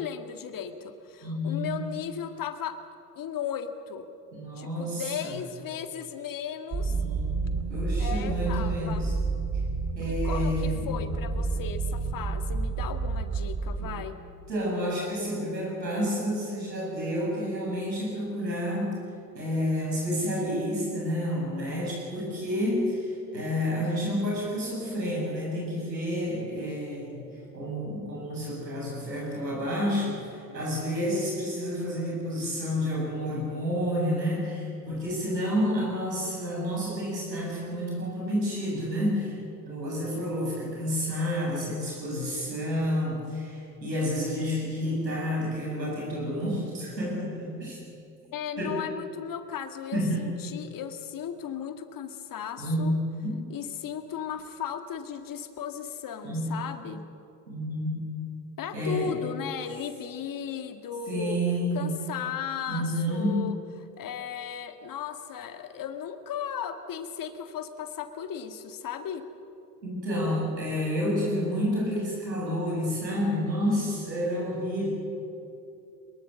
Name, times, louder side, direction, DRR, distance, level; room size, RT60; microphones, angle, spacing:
voice 1, 0.0-2.8 3.1-4.1 4.6-7.0 8.0-9.1 10.1-14.2 48.3-52.9 53.5-57.0 58.6-61.4 61.7-63.6 64.0-69.2, left 8 dB, 40° left, 8 dB, 2.0 m, -36 dB
voice 2, 1.2-1.8 4.3-5.4 6.9-7.4 7.7-9.1 10.0-10.8 13.8-13.9 14.5-19.0 19.3-27.2 27.5-39.4 39.7-47.8 48.6-48.8 49.9-50.3 52.6-53.3 56.2-56.6 57.5-58.0 58.7-59.1 61.1-61.9 62.7-63.5 69.8-74.9, equal, 90° right, -3 dB, 7.8 m, -29 dB
sound 1, 6.7-13.8, right 4 dB, 30° right, 2.3 m, -29 dB
23.0 x 22.0 x 6.9 m, 2.7 s
hypercardioid pair, 65°, 50 cm